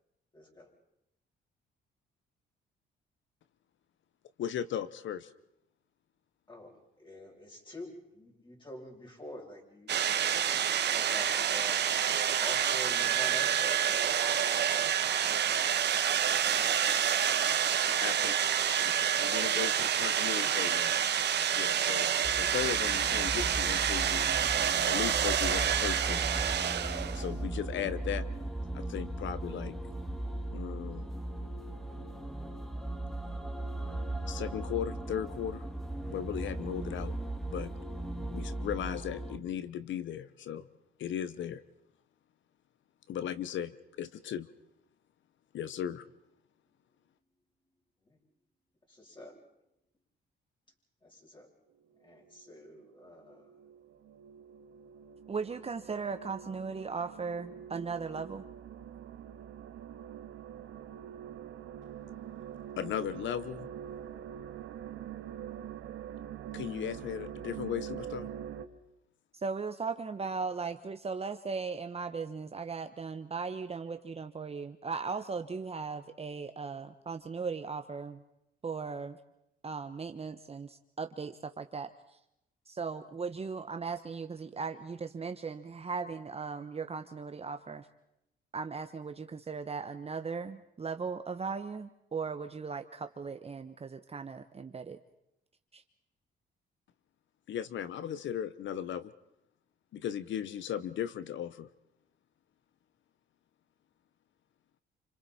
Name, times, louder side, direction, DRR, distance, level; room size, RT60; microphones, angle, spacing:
voice 1, 0.3-0.7 6.5-9.9 10.9-12.0 12.3-14.2 15.0-15.3 16.0-16.8 18.2-19.0 48.0-48.2 48.9-49.4 51.0-51.5 52.0-53.5, left 1 dB, 25° left, -2 dB, 8.0 m, -47 dB
voice 2, 4.4-5.3 18.0-18.3 19.2-20.9 21.5-24.3 24.8-26.3 27.1-28.3 28.7-29.8 30.5-31.1 34.3-35.7 36.1-37.1 37.5-37.7 38.3-40.7 41.0-41.6 43.1-44.5 45.5-46.0 62.7-63.7 66.5-68.3 97.5-99.1 99.9-101.7, left 9 dB, 70° left, 14 dB, 1.1 m, -36 dB
sound 1, 9.9-27.4, right 9 dB, 60° right, 1.4 m, -28 dB
sound 2, 22.2-39.4, right 1 dB, ahead, 2.0 m, -38 dB
sound 3, 51.9-68.7, right 9 dB, 80° right, 1.5 m, -45 dB
voice 3, 55.3-58.4 69.3-78.2 78.6-79.2 79.6-82.2 82.7-87.9 88.5-95.0 95.7-95.8, right 5 dB, 30° right, 8 dB, 1.1 m, -38 dB
29.0 x 27.5 x 4.4 m, 0.84 s
cardioid pair, 90°, 20 cm